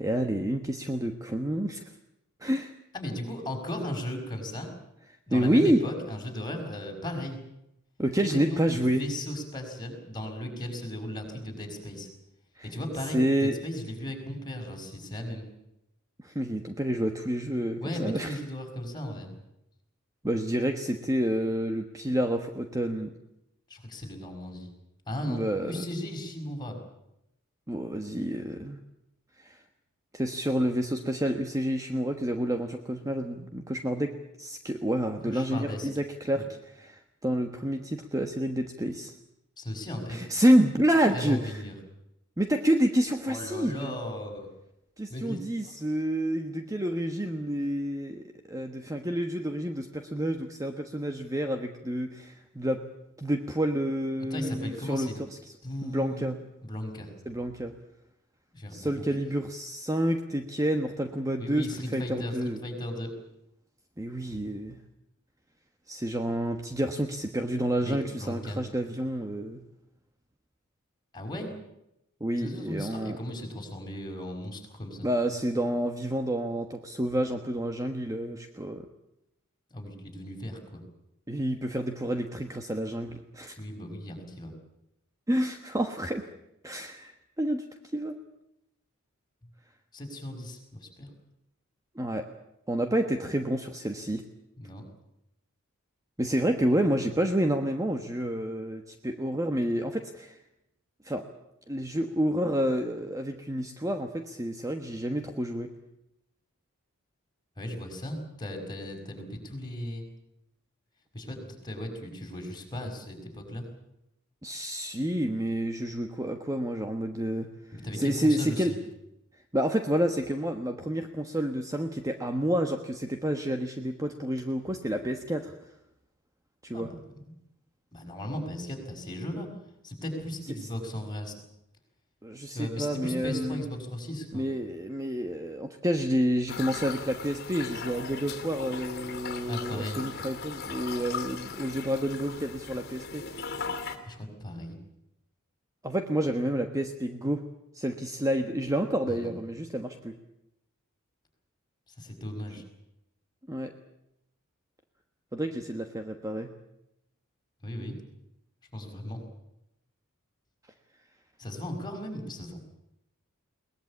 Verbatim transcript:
Et allez, une question de con. Ah, mais du coup, encore un jeu comme ça, dans Mais la même oui, époque, un jeu d'horreur euh, pareil. auquel Quel je est n'ai le nom pas du joué. vaisseau spatial dans lequel se déroule l'intrigue de Dead Space? Et tu vois, pareil, Dead C'est. Space, je l'ai vu avec mon père, genre, c'est c'est la même. Mais ton père il joue à tous les jeux comme Ouais, ça. mais tous les jeux d'horreur comme ça, en vrai. Bah, je dirais que c'était euh, le Pillar of Autumn. Je crois que c'est le Normandie. Ah non, Bah, U C G Ishimura. bon, vas-y. euh. C'est sur le vaisseau spatial U C G Ishimura que se déroule l'aventure cauchemar- cauchemardesque ouah, de l'ingénieur Cauchemardesque. Isaac Clarke Ok. dans le premier titre de la série Dead Space. C'est aussi un très, C'est une très bon blague! délire. Mais t'as que des questions Oh là faciles! là! Mais Question vi- dix. euh, de quelle origine est... euh, de... enfin, quel est le jeu d'origine de ce personnage? Donc c'est un personnage vert avec de, de la- des poils Attends, il euh, s'appelle comment? sur le C'est torse. qui sont- Blanca. Blanca. C'est Blanca. Je vais Soul rebooker. Calibur cinq, Tekken, Mortal Kombat Oui, deux, oui, Street Street Fighter Fighter, Street deux. Fighter deux. Mais oui, euh, c'est genre un petit garçon qui s'est perdu dans la jungle Mais suite à un Blanca. crash d'avion. euh. Ah ouais? C'est Oui, ça son et histoire? Et en... comment il s'est transformé euh, en monstre comme ça? bah, c'est dans vivant dans, en tant que sauvage un peu dans la jungle, il, euh, je sais pas. Ah oui, il est devenu vert, quoi. Et il peut faire des pouvoirs électriques grâce à la jungle. Oui, bah oui, il y a rien qui va. En vrai, rien du tout qui va. sept sur dix, bah, super. Ouais, on n'a pas été très bon sur celle-ci. Non. Mais c'est vrai que ouais, moi j'ai pas joué énormément aux jeux euh, typés horreur, mais en fait, enfin, les jeux horreur euh, avec une histoire, en fait, c'est c'est vrai que j'ai jamais trop joué. Ouais, je vois ça. T'as, t'as, t'as loupé tous les. Mais je sais pas, t'as- ouais, tu, tu jouais juste pas à cette époque-là. Si, mais je jouais quoi à quoi moi, genre en mode. euh, Mais t'avais C'est quelle c'est- console c'est quel. aussi? Bah en fait voilà, c'est que moi, ma première console de salon qui était à moi, genre que c'était pas j'ai allé chez des potes pour y jouer ou quoi, c'était la P S quatre, tu Ah vois. bah, bah normalement, P S quatre, t'as ces jeux-là. C'est peut-être plus C'est- c'est- Xbox en vrai. Je sais Euh, mais pas, c'était mais, plus P S trois, euh, Xbox trois six quoi. mais, mais euh, en tout cas, j'ai j'ai commencé avec la P S P et j'ai joué à God of War, Ah, euh, à pareil. Sonic Fighters et euh, au jeu Dragon Ball qu'il y avait sur la P S P. Je crois que pareil. En fait, moi j'avais même la P S P Go, celle qui slide, et je l'ai encore d'ailleurs, mais juste elle marche plus. Ça, c'est dommage. Ouais, faudrait que j'essaie de la faire réparer. Oui, oui. Je pense vraiment. Ça se vend encore même? Ça se vend.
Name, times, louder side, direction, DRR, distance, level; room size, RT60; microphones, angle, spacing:
voice 1, 0.0-1.8 2.4-2.7 5.3-5.8 8.0-9.1 12.6-12.7 13.1-13.5 16.2-18.3 20.2-23.1 25.3-25.7 27.7-28.8 29.4-29.6 30.1-36.4 36.7-39.1 40.1-41.6 42.4-43.9 45.0-52.8 53.2-55.1 55.8-56.4 57.3-57.7 58.7-61.7 61.9-62.6 64.0-64.8 65.9-69.6 72.2-73.2 75.0-78.8 81.3-83.5 85.3-86.3 86.6-87.1 87.4-87.6 87.9-88.2 91.9-92.3 92.7-94.2 96.2-100.4 101.0-101.3 101.7-105.7 114.4-117.5 117.9-118.7 119.5-125.5 126.6-126.9 132.2-133.6 134.3-143.4 145.8-147.4 147.7-150.1 153.5-153.7 155.3-156.5, right 1 dB, 15° right, 6 dB, 1.2 m, -29 dB
voice 2, 2.9-4.7 5.3-7.4 8.2-12.1 12.6-15.5 17.8-19.4 23.7-24.7 25.1-26.8 35.2-35.9 36.3-36.5 39.6-40.3 41.1-41.7 43.3-44.5 45.1-45.7 54.3-55.2 55.6-56.3 56.6-57.1 58.5-59.0 61.4-63.1 67.8-68.6 71.1-71.5 72.4-75.1 79.7-80.8 83.6-84.5 89.9-91.1 94.6-94.8 107.6-110.1 111.1-113.7 117.7-118.8 126.7-127.3 127.9-129.5 129.8-131.4 132.5-134.4 139.5-140.0 144.0-144.8 149.0-149.3 152.0-152.6 157.6-158.0 158.7-159.2 161.4-162.6, left 1 dB, 20° left, 2 dB, 5.7 m, -36 dB
sound 1, 136.5-144.0, left 5 dB, 50° left, 2.8 m, -38 dB
22.0 x 19.5 x 8.6 m, 0.84 s
head